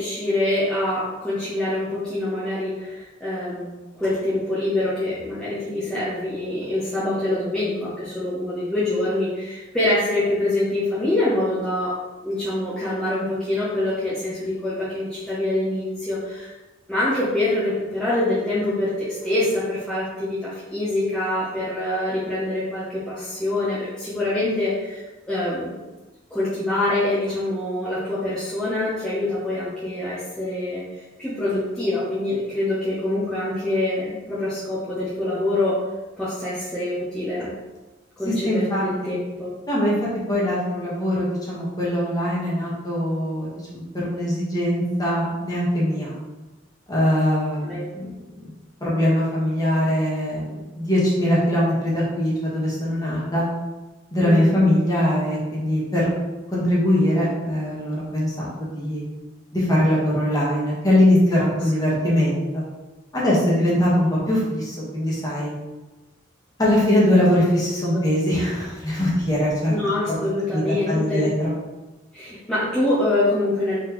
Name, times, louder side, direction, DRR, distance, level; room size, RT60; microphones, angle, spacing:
voice 1, 0.0-11.9 12.2-16.5 16.9-25.8 26.3-30.8 31.2-35.8 36.2-37.5 38.2-39.5 47.6-47.8 54.2-54.6 67.8-68.0 69.7-71.3 72.1-73.8, left 1 dB, 5° left, -11 dB, 0.9 m, -25 dB
voice 2, 38.2-39.1 39.7-39.9 40.3-46.2 46.9-48.5 48.8-53.5 54.1-56.1 56.5-59.0 59.5-62.6 63.1-65.5 66.6-69.7 70.1-70.2 70.5-70.6 70.9-71.5, left 1 dB, 20° left, -7 dB, 1.4 m, -22 dB
4.3 x 3.8 x 3.1 m, 1.1 s
head